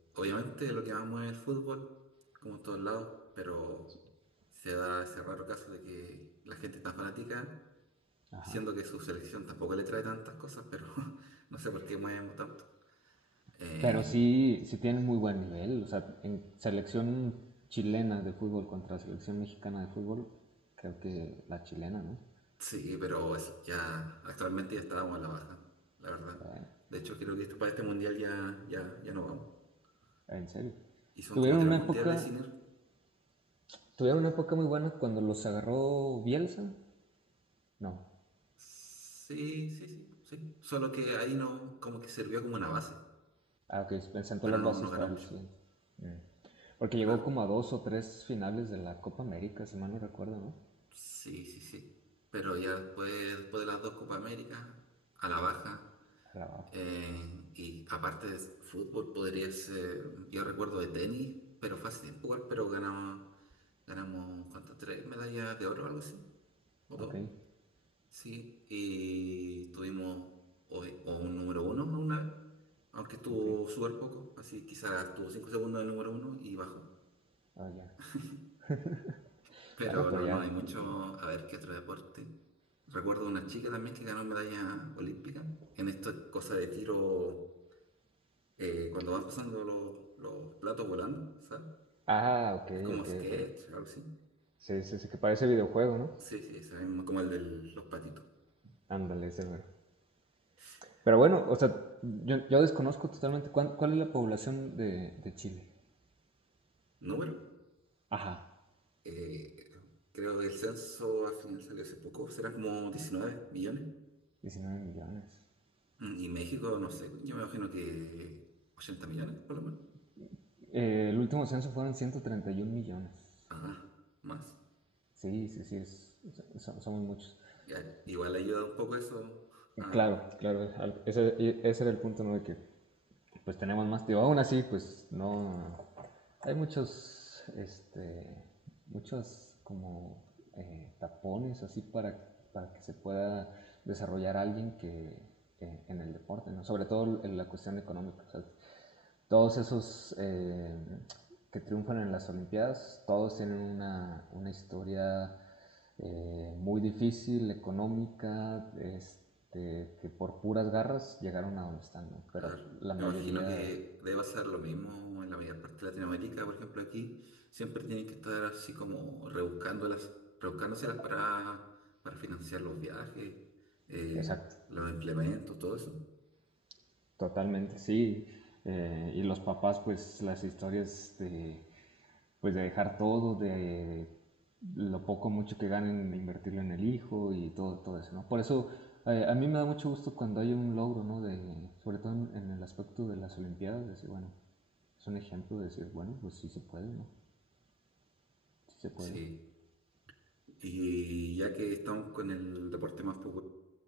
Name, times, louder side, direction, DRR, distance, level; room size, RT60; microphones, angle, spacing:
voice 1, 0.1-1.8 2.4-3.1 3.4-3.8 4.6-7.5 8.4-12.5 13.5-14.1 22.6-25.6 26.0-26.4 26.9-29.4 31.2-32.4 38.6-43.0 44.4-45.2 47.0-47.2 50.9-51.8 52.3-54.7 55.2-55.8 56.7-61.3 61.6-63.2 63.9-66.2 66.9-67.2 68.1-70.3 70.7-72.3 72.9-76.8 78.0-78.4 79.8-82.3 82.9-87.4 88.6-91.7 92.8-94.1 96.3-98.1 100.6-100.8 107.0-107.4 109.0-109.9 110.1-113.9 116.0-118.4 118.8-119.8 123.5-123.8 124.2-124.4 127.7-130.0 162.4-162.6 163.0-170.1 170.4-171.6 172.0-173.4 173.9-174.3 174.7-176.0 199.0-199.3 200.6-203.4, right 2 dB, 85° right, 4 dB, 1.5 m, -39 dB
voice 2, 13.8-17.4 17.7-20.3 20.8-22.2 26.4-26.7 30.3-30.7 31.3-32.3 33.7-36.7 37.8-38.0 43.7-45.5 46.0-46.2 46.6-50.5 56.3-56.7 67.0-67.3 73.5-73.6 77.6-77.9 78.7-79.2 79.5-80.4 92.1-93.4 94.6-96.1 98.9-99.6 100.8-105.6 108.1-108.4 114.4-115.3 120.2-120.3 120.7-123.1 125.2-127.6 129.9-132.6 133.5-138.4 138.9-140.2 140.5-142.2 142.5-145.2 145.6-149.0 149.3-151.2 151.5-159.1 159.5-163.7 174.1-174.4 177.2-181.9 182.4-184.1 184.6-194.3 195.0-197.1 198.8-199.2, right 3 dB, 25° right, 8 dB, 0.4 m, -34 dB
14.5 x 7.4 x 7.8 m, 1.1 s
head